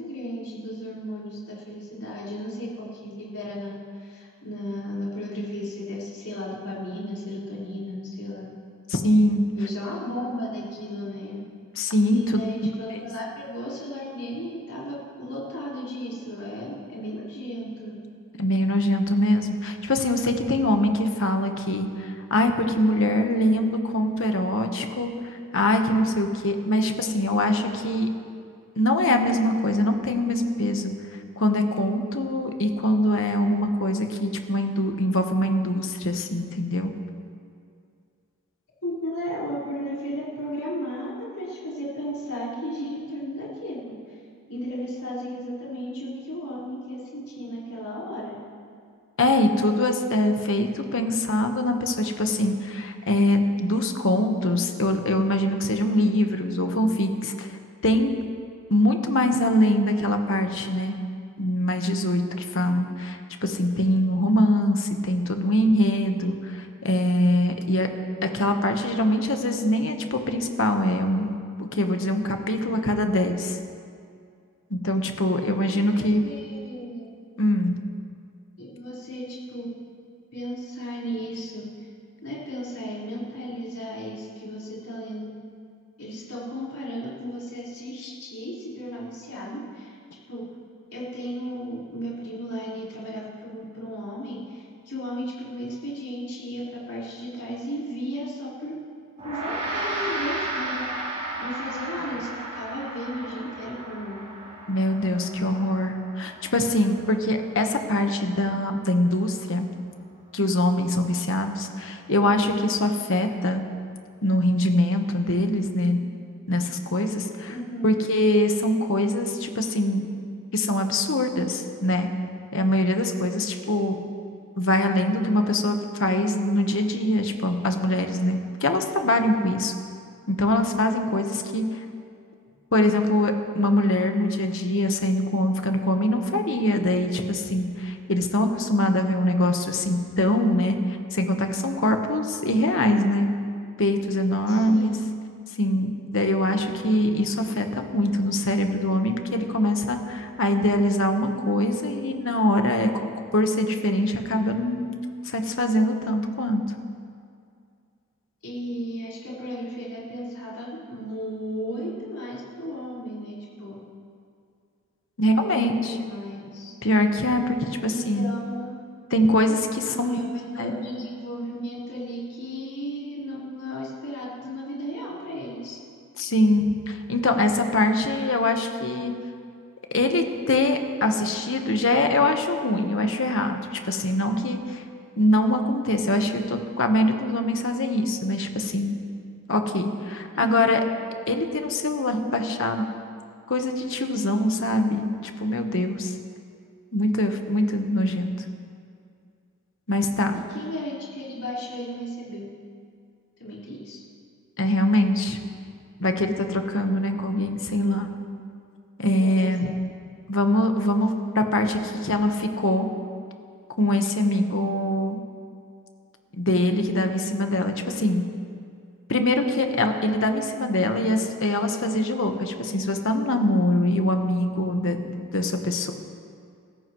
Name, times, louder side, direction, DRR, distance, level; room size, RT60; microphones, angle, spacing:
voice 1, 0.0-8.4 9.5-11.4 12.1-17.9 38.8-43.9 44.5-48.4 75.6-77.1 78.6-79.7 80.3-81.6 82.2-85.3 86.0-90.0 90.3-90.4 90.9-98.7 99.2-104.2 117.5-118.0 144.5-145.0 158.4-163.8 165.2-166.7 167.9-168.7 169.8-175.8 190.3-190.8 200.3-202.5 203.4-204.0 209.2-209.7, equal, 75° left, -6 dB, 4.6 m, -34 dB
voice 2, 8.9-9.4 11.8-12.4 12.9-13.1 18.4-28.1 28.8-30.9 31.4-36.9 49.2-57.5 57.8-58.1 58.7-61.0 61.4-67.9 68.2-73.6 74.7-76.2 77.4-77.8 104.7-109.7 110.3-113.6 114.2-116.0 116.5-117.5 117.8-120.1 120.5-122.1 122.5-124.0 124.6-129.7 130.3-131.8 132.7-140.8 141.1-143.3 143.8-145.0 145.6-156.6 165.2-165.9 166.8-168.3 169.1-170.2 170.6-170.7 176.2-179.1 179.9-184.8 185.2-189.0 189.5-190.8 191.3-192.9 193.5-196.1 196.9-198.3 199.9-200.4 204.6-205.4 206.0-208.1 209.0-209.7 210.3-212.9 213.8-215.2 216.4-218.2 219.1-225.9, left 1 dB, 60° left, 5 dB, 1.3 m, -23 dB
Gong, 99.2-108.7, right 2 dB, 30° right, 3.5 m, -34 dB
26.5 x 14.5 x 3.1 m, 2.3 s
head